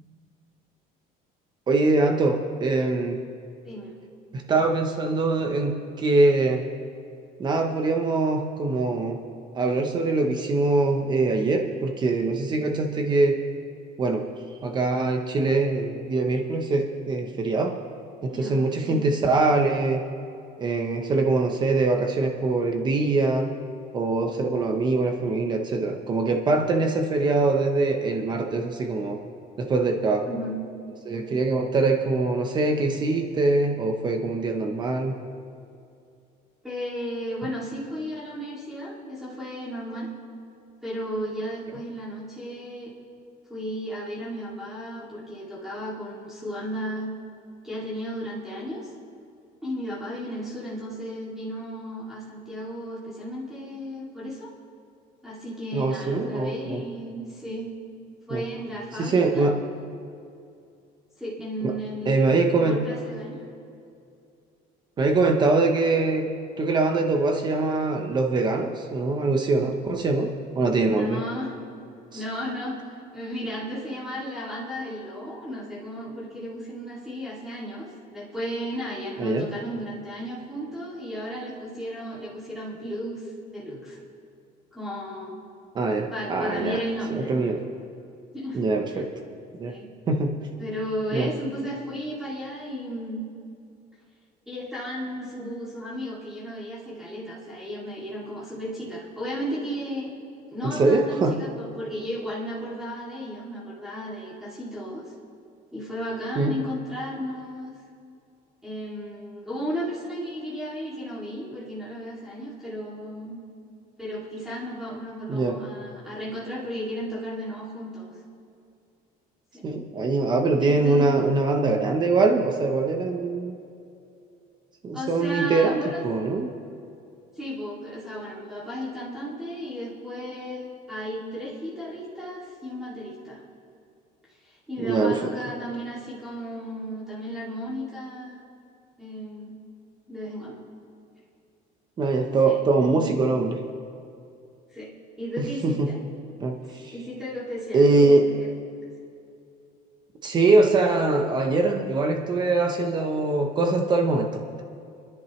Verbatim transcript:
Oye, Anto, em, Dime. estaba pensando en que nada, podríamos como hablar sobre lo que hicimos eh, ayer, porque no sé si cachaste que, bueno, acá en Chile el día miércoles es, es feriado, entonces Ya, mucha sí. gente sale, eh, sale como, no sé, de vacaciones por el día, o sale con los amigos, la familia, etcétera. Como que parten ese feriado desde el martes, así como después del trabajo. Ujú. Entonces, quería que contaras como, no sé, qué hiciste, o fue como un día normal. Eh, bueno, sí fui a la universidad, eso fue normal, pero ya después en la noche fui a ver a mi papá porque tocaba con su banda que ha tenido durante años y mi papá vive en el sur, entonces vino a Santiago especialmente por eso. Así que No, nada, lo sí, fui a o ver como. y sí, Ya. fue en la Sí, sí, fábrica, me, sí, me, en eh, me el había Mall comen- Plaza Gaña. me había comentado de que creo que la banda de tu papá se llama Los Veganos, ¿no? Algo así, ¿o no? ¿Cómo se llama? ¿O no tiene nombre? No. No, no. Mira, antes se llamaba la banda del lobo, no sé cómo, por qué le pusieron así hace años. Después, nada, ya no ¿Allá? tocaron durante años juntos y ahora les pusieron, le pusieron Blues Deluxe, como Ah, ya. para Ah, cambiar ya. el Sí, otro nombre. nivel. Ya, perfecto. Ya. Sí. Pero Ya. eso, entonces fui para allá y, y estaban su- sus amigos que yo no veía hace caleta, o sea, ellos me vieron como súper chica. Obviamente que ¿En no tan serio? tan chica po- porque yo igual me acordaba de ellos, me acordaba de casi todos. Y fue bacán ¿Mm? encontrarnos. Em, hubo una persona que quería ver y que no vi porque no lo veo hace años, pero, pero quizás nos, va- nos volvamos Ya. a, a reencontrar porque quieren tocar de nuevo juntos. Sí. Sí. Año- Ah, pero tienen una, una banda grande igual, o sea, igual eran. O Son sea, integrantes, bueno, pues, ¿no? sí, porque, o sea, bueno, mi papá es el cantante y después hay tres guitarristas y un baterista. Y mi Ya, papá perfecto. toca también así como también la armónica em, de vez en cuando. Ah, ya, todo, Sí, todo un músico el hombre. sí. ¿Y tú qué hiciste? Ah. ¿Hiciste algo especial o Eh, qué? sí, o sea, ayer igual estuve haciendo cosas todo el momento.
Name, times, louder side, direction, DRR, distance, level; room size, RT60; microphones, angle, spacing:
voice 1, 1.7-3.2 4.3-6.6 7.4-9.2 9.5-13.4 14.0-14.3 14.6-17.8 18.2-20.1 20.6-23.5 23.9-29.2 29.6-30.3 31.0-35.2 55.7-56.8 58.3-58.4 59.0-59.6 61.6-61.8 62.1-62.8 65.0-66.3 66.6-71.2 72.1-72.2 79.2-79.4 85.7-86.8 87.1-87.6 88.5-89.1 89.6-89.8 90.1-90.4 91.1-91.3 100.6-101.4 106.4-106.6 115.3-115.6 119.6-123.6 124.8-125.8 126.0-126.5 134.8-135.3 142.0-143.6 145.6-145.9 146.4-146.9 147.7-148.3 150.2-154.6, right 3 dB, 25° right, 4 dB, 0.8 m, -23 dB
voice 2, 18.3-19.1 30.3-30.6 36.6-40.1 40.8-42.9 43.5-47.1 47.6-48.9 49.6-54.5 55.2-57.7 58.3-59.5 61.2-63.4 70.9-71.5 72.1-84.0 84.7-85.4 86.1-87.5 88.3-88.6 88.9-89.2 89.6-89.9 90.6-93.2 94.5-100.1 100.5-105.1 105.7-107.7 108.6-113.4 114.0-118.1 119.5-119.6 120.6-121.3 124.9-126.0 127.4-133.4 134.4-138.4 139.0-139.6 140.1-140.6 142.4-143.2 144.7-144.9 145.2-146.0 146.6-148.5, equal, ahead, -8 dB, 2.6 m, -34 dB
30.0 x 10.5 x 3.2 m, 2.5 s
cardioid pair, 180°, 17 cm